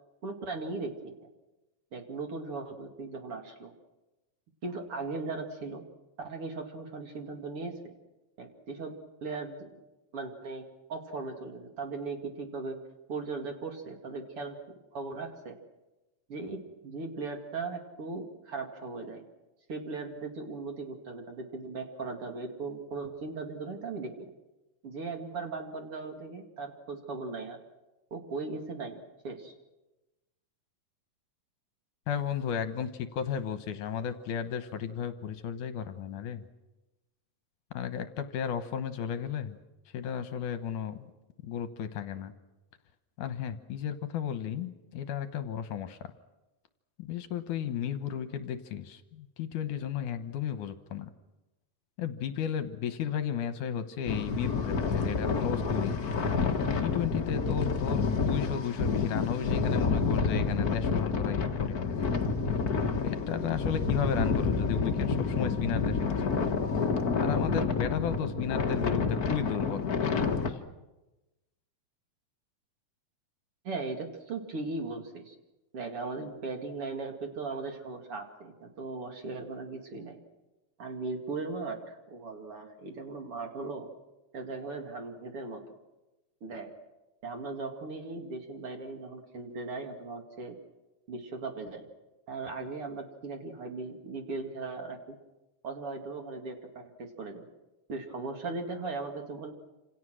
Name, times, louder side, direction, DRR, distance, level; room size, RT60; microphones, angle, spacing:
voice 1, 0.2-1.3 1.9-3.7 4.6-5.8 6.2-7.9 8.4-8.9 9.2-9.7 10.1-12.8 13.1-14.6 14.9-15.5 16.3-19.2 19.7-24.3 24.8-27.6 28.1-29.5 73.6-75.3 75.7-80.2 80.8-83.9 84.3-85.6 86.4-86.7 87.2-90.6 91.1-91.9 92.3-95.2 95.6-97.5 97.9-99.5, right 3 dB, 45° right, 3 dB, 3.0 m, -38 dB
voice 2, 32.1-36.4 37.7-39.6 39.9-41.1 41.4-42.3 43.2-46.0 47.0-51.1 52.0-56.3 56.8-62.1 62.9-66.6 67.2-70.6, left 8 dB, 70° left, 9 dB, 2.4 m, -34 dB
sound 1, 54.1-70.5, left 4 dB, 45° left, 1.3 m, -29 dB
28.0 x 27.0 x 6.3 m, 1.0 s
omnidirectional pair, 3.9 m